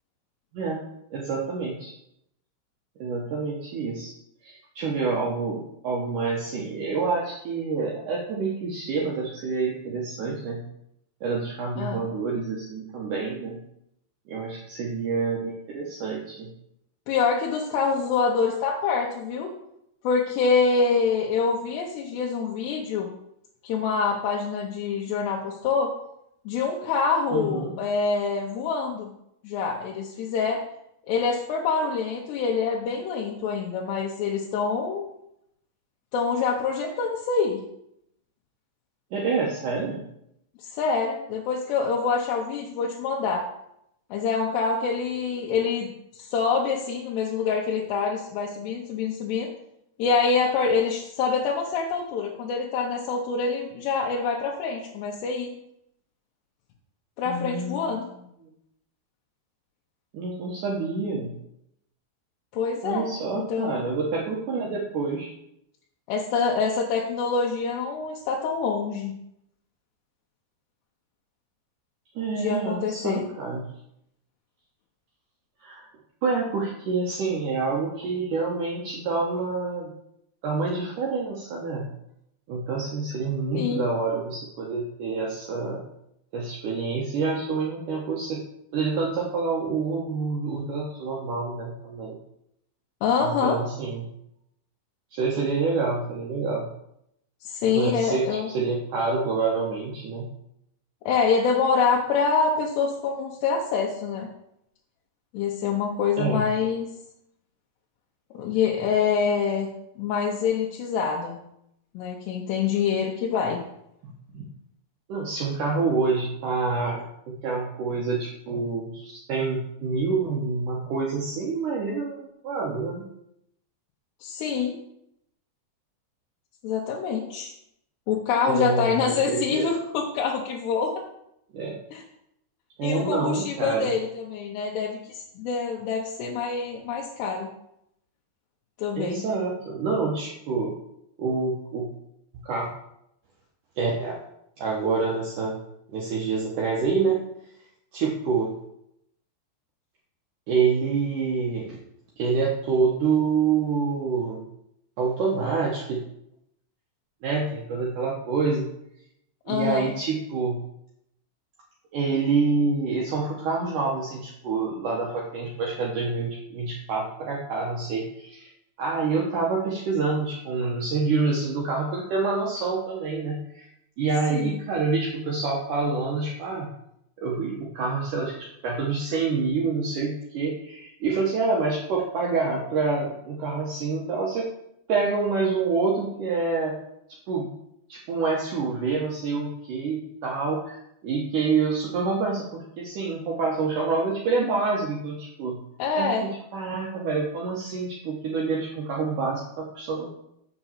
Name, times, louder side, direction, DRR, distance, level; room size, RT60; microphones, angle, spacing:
voice 1, 1.1-1.9 3.0-4.1 4.4-10.6 11.2-13.6 14.3-16.5 27.3-27.7 39.1-40.0 57.3-58.1 60.1-61.3 62.8-65.3 72.2-73.6 75.6-75.9 76.2-79.9 80.4-81.8 82.5-85.8 86.3-88.4 88.7-92.2 93.2-94.1 95.1-96.7 97.7-100.3 106.2-106.4 114.3-114.5 115.1-123.0 128.4-129.7 131.5-131.8 132.8-133.9 139.0-140.7 141.2-141.9 142.4-142.7 143.8-144.2 144.6-145.6 145.9-147.2 147.9-148.5 150.5-151.8 152.2-154.4 155.0-156.0 157.2-158.6 159.5-160.6 161.9-168.5 168.8-173.7 174.0-176.7 177.2-184.4 184.9-186.8 187.3-187.5 187.9-195.6 196.0-200.1, right 4 dB, 75° right, -3 dB, 1.9 m, -27 dB
voice 2, 17.1-19.5 20.0-23.1 23.6-25.9 26.5-29.1 29.4-30.6 31.1-35.1 36.1-37.6 40.7-43.5 44.1-49.5 50.0-55.5 57.2-58.1 62.5-63.1 63.3-63.8 66.1-69.1 72.3-73.2 83.5-83.9 93.0-93.6 97.4-98.5 101.1-104.3 105.3-106.9 108.3-109.7 110.0-111.4 111.9-113.6 124.2-124.8 126.6-127.5 128.1-131.0 131.9-132.0 132.8-137.5 138.8-139.2 159.5-159.9 174.3-174.6 195.8-196.3, left 5 dB, 75° left, -2 dB, 2.8 m, -26 dB
6.9 x 5.4 x 7.2 m, 0.77 s
omnidirectional pair, 5.4 m